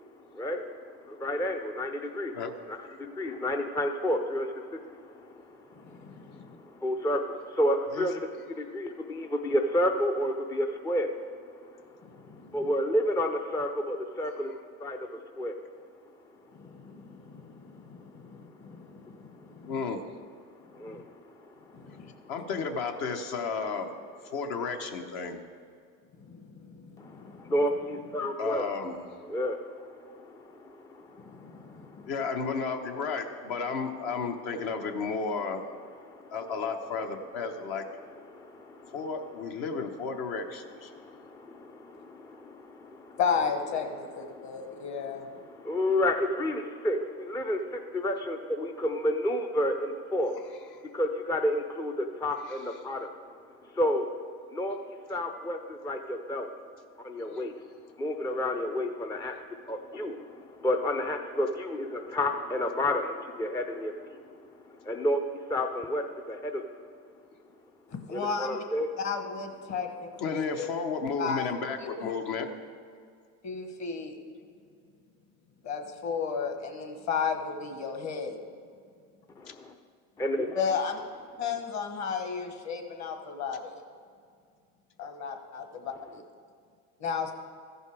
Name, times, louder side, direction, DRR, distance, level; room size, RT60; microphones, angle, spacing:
voice 1, 0.3-0.6 1.0-2.4 2.7-11.2 12.0-12.2 12.5-14.5 14.8-15.6 20.7-22.2 27.0-28.6 29.3-32.1 36.1-36.3 38.3-39.0 40.9-43.2 44.3-50.4 50.9-53.1 53.7-54.1 54.5-56.5 57.0-57.7 58.0-66.6 68.1-68.9 79.4-79.7 80.2-80.7, left 1 dB, 10° left, 4 dB, 0.4 m, -31 dB
voice 2, 5.8-6.6 12.0-12.7 16.5-19.7 20.9-21.0 21.7-22.1 26.2-27.5 31.2-32.1 43.2-45.2 68.1-68.6 69.0-70.7 71.2-71.5 71.8-72.1 73.4-74.1 75.6-78.4 80.6-81.0 81.4-83.7 85.0-86.2 87.0-87.3, left 6 dB, 40° left, 5 dB, 1.4 m, -34 dB
voice 3, 19.6-20.1 22.3-23.9 24.3-25.4 28.4-29.0 32.1-35.6 36.3-37.8 38.9-40.9 52.4-52.5 57.3-57.4 70.2-72.5, left 5 dB, 60° left, 4 dB, 1.1 m, -33 dB
14.5 x 5.5 x 4.8 m, 2.2 s
supercardioid pair, 95°, 42 cm